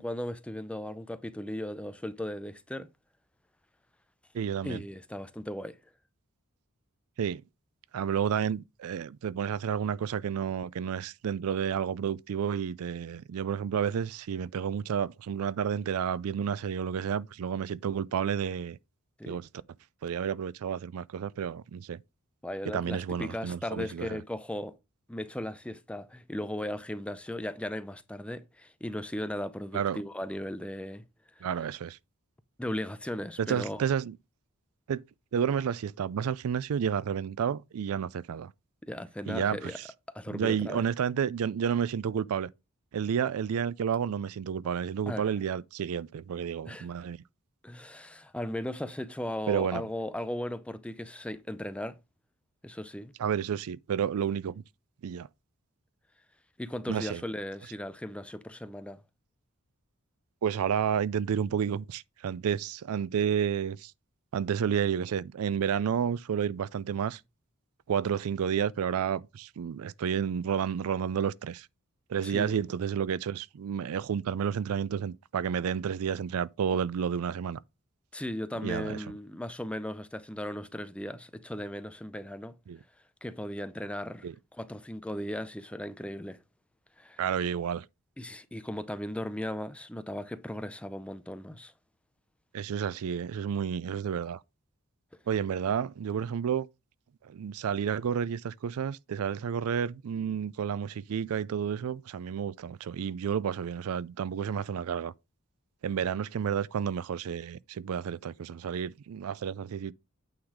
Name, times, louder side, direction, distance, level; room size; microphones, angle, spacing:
voice 1, 0.0-2.9 4.6-5.7 19.2-19.4 22.4-24.7 25.1-31.0 31.4-31.5 32.6-33.8 38.8-39.8 40.1-40.8 45.1-45.3 46.7-46.9 47.6-52.0 52.6-53.1 56.6-59.0 72.2-72.5 78.1-82.5 83.2-86.4 87.0-87.2 88.2-91.7, left 1 dB, 5° left, 0.5 m, -37 dB
voice 2, 4.3-4.8 7.2-7.4 7.9-18.8 19.3-19.5 20.0-22.0 22.7-24.2 29.7-30.0 31.4-32.0 33.4-34.2 34.9-35.0 35.3-38.5 39.3-39.9 40.3-42.5 42.9-47.2 49.5-49.9 53.2-54.6 55.0-55.3 56.9-57.2 60.4-63.9 64.3-67.2 67.9-71.7 72.1-77.6 78.6-79.0 82.7-82.8 84.2-84.3 87.2-87.9 92.5-94.4 95.3-96.7 97.2-105.1 105.8-109.9, right 7 dB, 80° right, 0.4 m, -31 dB
8.8 x 3.9 x 4.9 m
head